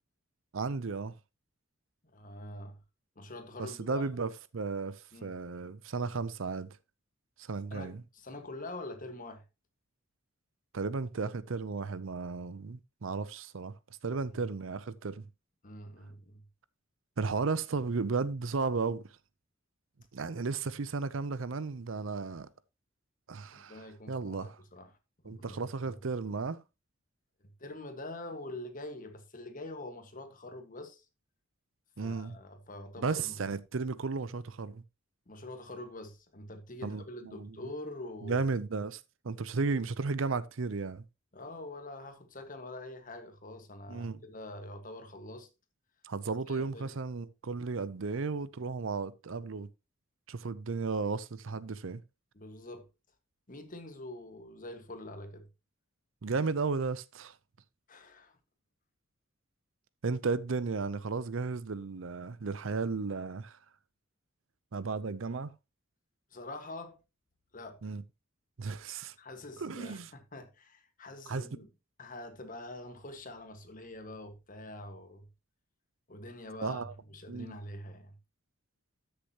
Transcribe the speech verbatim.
عندي اه. آه. مشروع التخرج بس ده بتاعك؟ بيبقى في في مم. في سنة خمسة عادي، السنة السنة الجاية. السنة كلها ولا ترم واحد؟ تقريبا انت آخر ترم واحد، ما ما أعرفش الصراحة، بس تقريبا ترم يعني آخر ترم. مم. الحوار يا اسطى بجد صعب أوي، يعني لسه في سنة كاملة كمان ده أنا. ربنا يكون في عونك يلا، بصراحة، انت ربنا خلاص يكون في آخر عونك. ترم ها؟ الترم ده واللي جاي، بس اللي جاي هو مشروع تخرج بس. ف... مم. فيعتبر بس يعني الترم كله مشروع تخرج؟ مشروع تخرج بس، انت بتيجي طب تقابل الدكتور و... جامد ده يا اسطى، انت مش هتيجي مش هتروح الجامعة كتير يعني؟ اه، ولا هاخد سكن ولا اي حاجة، خلاص انا مم. كده يعتبر خلصت. هتظبطوا يوم يا مثلا كل قد ايه وتروحوا مع تقابلوا، تشوفوا الدنيا وصلت لحد فين؟ بالظبط، ميتينجز وزي الفل على كده. جامد أوي ده يا اسطى. انت ايه الدنيا يعني، خلاص جاهز لل... للحياة ال- ما بعد الجامعة؟ بصراحة لا. مم. حاسس حاسس حاسس. هتبقى نخش على مسؤولية بقى وبتاع و... ودنيا بقى اه. مش قادرين عليها يعني.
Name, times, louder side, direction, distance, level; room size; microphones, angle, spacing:
voice 1, 0.5-1.1 3.6-6.8 7.4-8.0 10.7-13.7 14.0-15.3 17.2-19.1 20.1-22.5 23.3-24.6 25.2-26.6 32.0-32.4 33.0-34.8 36.8-37.6 38.2-41.0 43.9-44.2 46.0-49.7 50.3-52.0 56.2-57.3 60.0-63.6 64.7-65.5 67.8-68.0 68.6-69.1 69.6-70.1 71.3-71.4 76.6-76.9 77.3-77.6, right 4 dB, 70° right, 0.6 m, -34 dB
voice 2, 2.1-2.8 3.2-4.0 5.1-5.4 7.7-9.4 14.3-14.4 15.6-16.4 23.5-25.0 25.2-25.7 27.6-31.1 32.0-33.5 35.3-38.5 41.3-45.5 46.5-47.0 52.4-52.9 53.5-55.5 57.9-58.4 66.3-67.0 67.5-67.8 69.2-71.7 72.0-75.3 76.1-78.2, left 1 dB, 40° left, 1.6 m, -45 dB
13.0 x 6.9 x 2.9 m
head